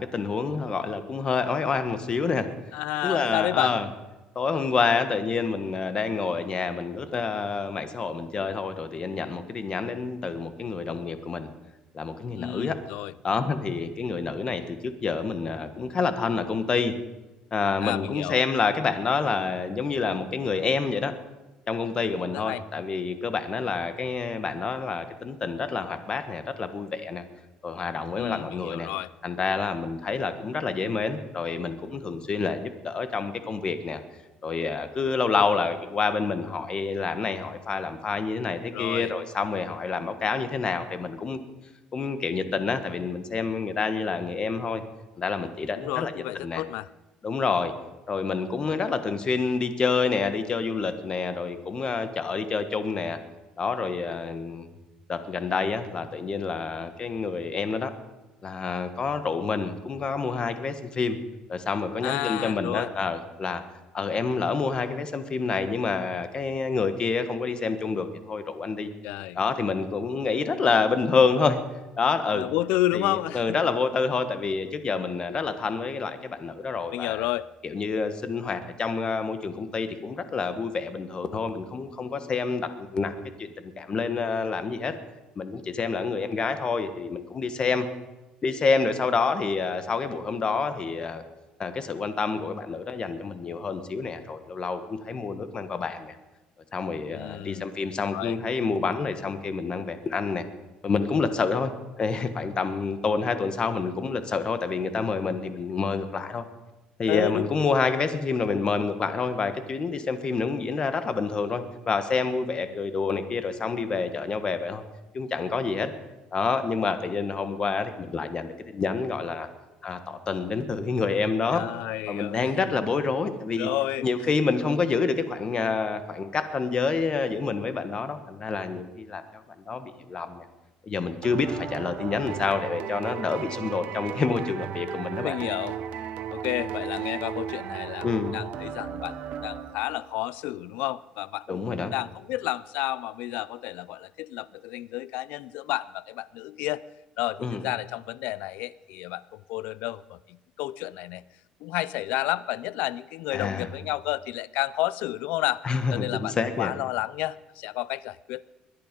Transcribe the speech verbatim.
Cái tình huống h gọi là, cũng hơi ói oăm một xíu nè. Tức À, sao là, đấy bạn? ờ, tối hôm qua á, tự nhiên mình, à, đang ngồi ở nhà mình lướt, ơ, mạng xã hội mình chơi thôi, rồi tự nhiên nhận một cái tin nhắn đến từ một cái người đồng nghiệp của mình, là một cái người nữ á. Ừm, rồi. Đó, thì cái người nữ này từ trước giờ mình, à, cũng khá là thân ở công ty, à, À, mình mình cũng hiểu. xem là cái bạn đó là giống như là một cái người em vậy đó, trong công ty của mình Rất thôi. hay. Tại vì cơ bản á là cái bạn đó là cái tính tình rất là hoạt bát nè, rất là vui vẻ nè, rồi hòa đồng với lại Ừm, mọi mình người hiểu nè, rồi. thành ra là mình thấy là cũng rất là dễ mến. Rồi mình cũng thường xuyên là giúp đỡ trong cái công việc nè, rồi, à, cứ lâu lâu là qua bên mình hỏi làm cái này, hỏi file làm file như thế này thế kia, Rồi. rồi xong rồi hỏi làm báo cáo như thế nào, thì mình cũng cũng, kiểu, nhiệt tình á, tại vì mình xem người ta như là người em thôi, thành ra là mình chỉ Đúng rất rồi, là như nhiệt vậy rất tình nè. tốt mà. Đúng rồi, rồi mình cũng rất là thường xuyên đi chơi nè, đi chơi du lịch nè, rồi cũng, a, chợ đi chơi chung nè. Đó, rồi, à, đợt gần đây á là tự nhiên là cái người em đó đó, là có rủ mình, cũng có mua hai cái vé xem phim, rồi xong rồi có nhắn tin cho À, mình á, rồi. ờ, là "Ờ, em lỡ mua hai cái vé xem phim này nhưng mà cái người kia á không có đi xem chung được thì thôi rủ anh đi." Trời. Đó, thì mình cũng nghĩ rất là bình thường thôi. Đó, ừ, Ờ, vô tư, đúng thì không? ừ, rất là vô tư thôi, tại vì trước giờ mình, à, rất là thân với cái lại cái bạn nữ đó rồi Mình hiểu và, rồi. kiểu như, sinh hoạt ở trong, a, môi trường công ty thì cũng rất là vui vẻ bình thường thôi, mình không không có xem đặt nặng cái chuyện tình cảm lên, a, làm cái gì hết. Mình cũng chỉ xem là người em gái thôi, thì mình cũng đi xem. Đi xem rồi sau đó thì, à, sau cái buổi hôm đó thì, à, à, cái sự quan tâm của cái bạn nữ đó dành cho mình nhiều hơn xíu nè, rồi lâu lâu cũng thấy mua nước mang qua bàn nè, rồi xong rồi, à, đi Ừm, xem phim xong vậy. cũng thấy mua bánh rồi xong kêu mình mang về mình ăn nè. Rồi mình cũng lịch sự thôi, ê, khoảng tầm tuần, hai tuần sau mình cũng lịch sự thôi, tại vì người ta mời mình thì mình mời ngược lại thôi. Thì, à, Ừ, mình đúng. cũng mua hai cái vé xem phim rồi mình mời ngược lại thôi, và cái chuyến đi xem phim nó cũng diễn ra rất là bình thường thôi, vào xem vui vẻ, cười đùa này kia rồi xong đi về, chở nhau về vậy thôi, chứ cũng chẳng có gì hết. Đó, nhưng mà tự nhiên hôm qua á thì mình lại nhận được cái tin nhắn, gọi là, à, tỏ tình đến từ cái người em đó, và Trời mình đang ơi! rất là bối rối, tại vì Rồi. nhiều khi mình không có giữ được cái khoảng, à, khoảng cách ranh giới, a, giữa mình với bạn đó đó, thành ra là nhiều khi làm cho bạn đó bị hiểu lầm nè. Bây giờ mình chưa biết phải trả lời tin nhắn làm sao để cho nó đỡ bị xung đột trong cái môi trường làm việc của mình đó Mình bạn. hiểu. Ô kê, vậy là nghe qua câu chuyện này là mình đang Ừm. thấy rằng bạn cũng đang khá là khó xử, đúng không? Và bạn Đúng rồi đó. cũng đang không biết làm sao mà bây giờ có thể là, gọi là, thiết lập được cái ranh giới cá nhân giữa bạn và cái bạn nữ kia. Rồi, thì thực Ừm. ra là trong vấn đề này ấy, thì bạn không cô đơn đâu, bởi vì câu chuyện này này cũng hay xảy ra lắm, và nhất là những cái người đồng nghiệp À. với nhau cơ thì lại càng khó xử, đúng không nào? Cho nên là Chính bạn đừng xác quá nha. lo lắng nhá, sẽ có cách giải quyết.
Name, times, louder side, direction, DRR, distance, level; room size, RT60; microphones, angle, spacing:
voice 1, 0.0-2.5 3.0-3.9 4.3-11.5 11.9-12.8 13.2-16.9 17.5-21.1 21.7-27.2 27.6-28.9 29.2-34.0 34.4-41.4 41.9-44.8 45.2-46.1 46.4-46.6 47.2-47.7 48.1-53.2 53.6-54.7 55.1-57.9 58.4-61.2 61.5-63.6 63.9-68.9 69.3-71.6 72.0-72.5 72.9-77.3 77.6-84.9 85.3-87.9 88.4-91.2 91.6-96.2 96.7-100.4 100.8-101.7 102.0-106.4 107.0-114.8 115.1-115.9 116.3-119.5 119.8-121.6 122.1-123.7 124.0-130.4 130.8-135.4 138.0-138.4 141.5-141.9 147.4-147.6 153.3-153.7 155.6-156.7, left 5 dB, 35° left, 10 dB, 1.4 m, -28 dB
voice 2, 2.7-3.8 12.3-13.1 17.8-18.4 22.0-22.6 28.2-29.1 38.7-39.1 45.8-46.9 62.0-62.9 69.0-69.4 72.3-73.6 76.9-77.5 97.1-97.7 98.1-98.4 107.1-107.5 121.5-122.7 123.6-124.1 135.2-135.8 136.3-138.1 138.3-146.8 147.2-151.2 151.6-158.4, left 16 dB, 85° left, 20 dB, 0.4 m, -31 dB
sound 1, 131.2-140.1, right 9 dB, 65° right, 1.0 m, -35 dB
22.0 x 10.5 x 5.3 m, 1.1 s
cardioid pair, 115°, 3 cm